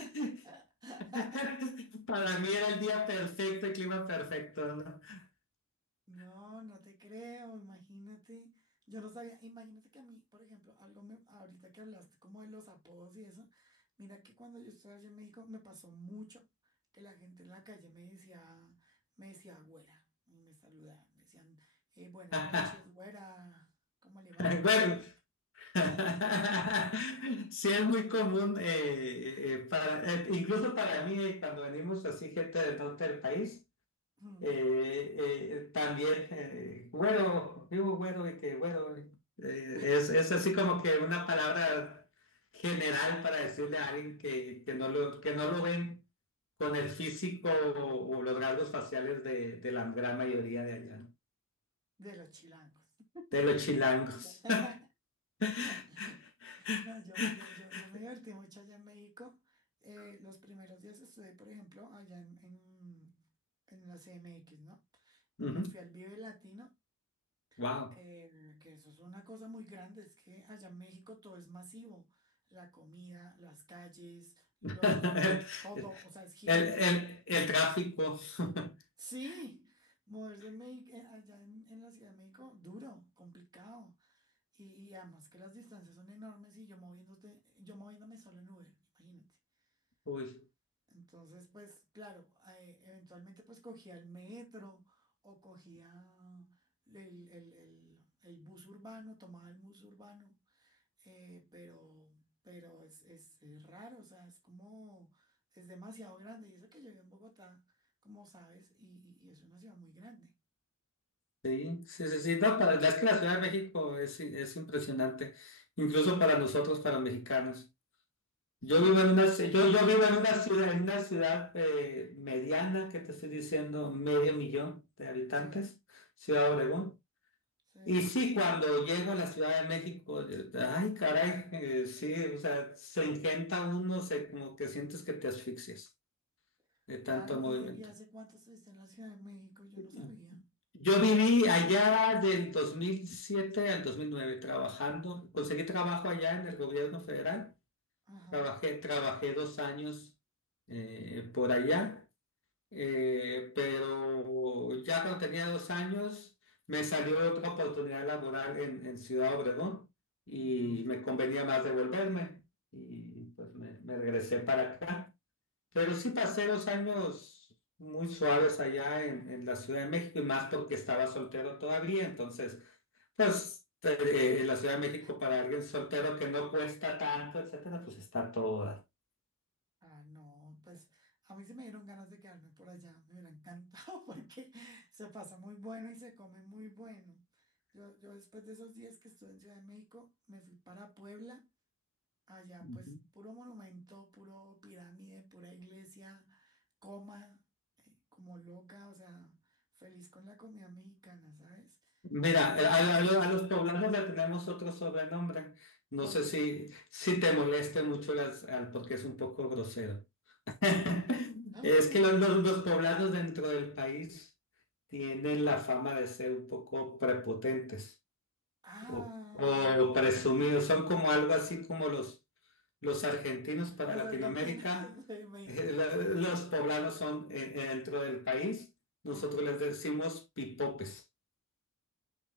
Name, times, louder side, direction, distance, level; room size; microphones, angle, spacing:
voice 1, 0.0-1.5 2.6-2.8 6.1-16.5 16.9-23.7 24.0-25.0 25.8-26.0 29.3-29.5 34.2-34.6 39.7-40.0 52.0-52.9 53.1-53.3 54.2-54.9 55.6-56.3 56.6-63.3 63.7-66.8 67.5-67.6 67.9-75.0 75.3-76.8 79.0-84.3 84.5-89.3 90.9-96.5 96.9-105.3 105.5-107.7 108.0-110.4 118.8-120.4 125.3-125.7 127.7-128.1 137.0-140.5 148.1-148.5 160.4-160.9 175.0-175.4 179.8-187.5 187.7-191.5 192.3-197.4 197.8-199.4 199.8-201.8 206.0-206.4 210.6-210.9 211.5-212.1 218.6-220.5 223.9-225.7 229.1-229.5, equal, 20° right, 2.7 m, -52 dB
voice 2, 1.1-5.2 22.3-22.8 24.4-25.1 25.6-33.6 34.4-42.0 42.5-46.0 46.6-51.1 53.3-54.7 55.4-56.1 56.6-56.9 57.2-57.8 65.4-65.7 67.6-68.0 74.6-75.8 76.5-78.8 90.1-90.4 111.4-117.7 118.6-125.7 126.2-126.9 127.9-135.9 136.9-137.8 139.8-140.1 140.8-147.5 148.3-150.1 150.7-152.0 152.7-156.3 156.7-159.9 160.3-162.4 162.7-165.1 165.7-167.3 167.8-172.6 173.2-173.6 173.8-178.8 192.7-193.0 202.1-210.0 210.5-214.3 214.9-217.9 218.9-219.1 219.4-222.2 222.8-224.9 225.5-228.7 229.0-231.0, left 2 dB, 65° left, 1.9 m, -32 dB
10.5 x 5.2 x 2.3 m
head